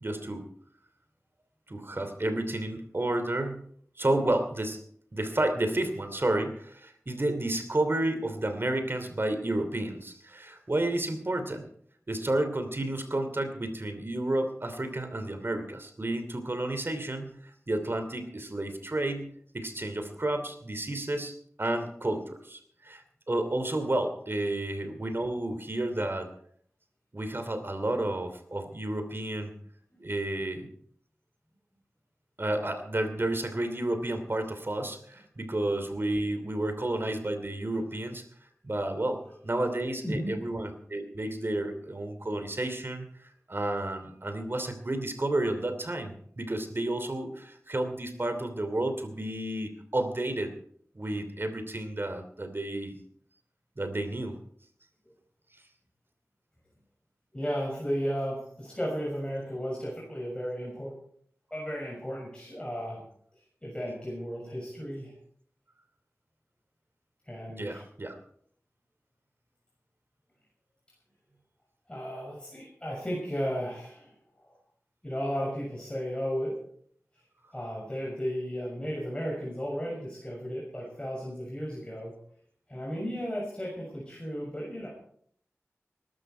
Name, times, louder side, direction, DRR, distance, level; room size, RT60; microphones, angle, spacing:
voice 1, 0.0-0.4 1.7-3.7 4.0-4.8 5.1-11.7 12.1-21.3 21.6-26.3 27.1-29.5 30.0-30.7 32.4-38.2 38.6-50.5 50.9-53.0 53.8-54.4 67.5-68.2 77.4-77.5, right 1 dB, 45° right, 7 dB, 2.8 m, -31 dB
voice 2, 57.3-61.0 61.5-63.0 63.6-65.1 67.3-67.8 71.9-74.1 75.0-76.5 77.5-82.1 82.7-84.9, equal, 20° left, -4 dB, 6.2 m, -34 dB
20.5 x 12.0 x 4.5 m, 0.63 s
wide cardioid pair, 65°, 5 cm